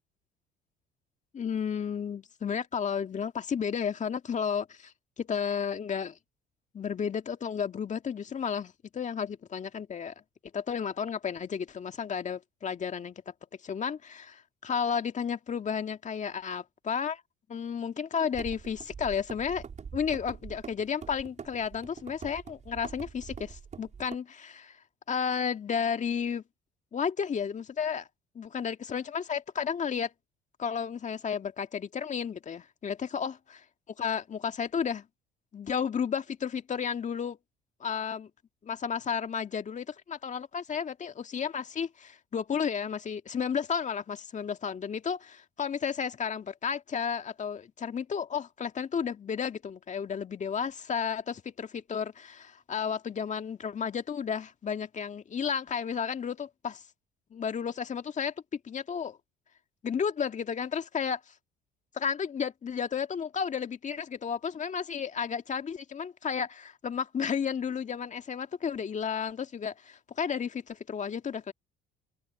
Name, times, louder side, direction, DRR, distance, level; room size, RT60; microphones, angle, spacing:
voice 1, 1.3-6.2 6.7-10.1 10.5-13.3 13.6-17.2 17.5-19.6 19.9-24.8 25.1-26.4 26.9-28.1 28.4-30.1 30.6-33.4 34.0-35.0 35.5-37.4 37.8-38.3 38.6-56.8 57.3-59.2 59.8-61.3 61.9-71.5, left 7 dB, 40° left, 1.9 m, -32 dB
sound 1, 18.3-24.2, right 6 dB, 40° right, 4.3 m, -44 dB
open air
supercardioid pair, 80°, 19 cm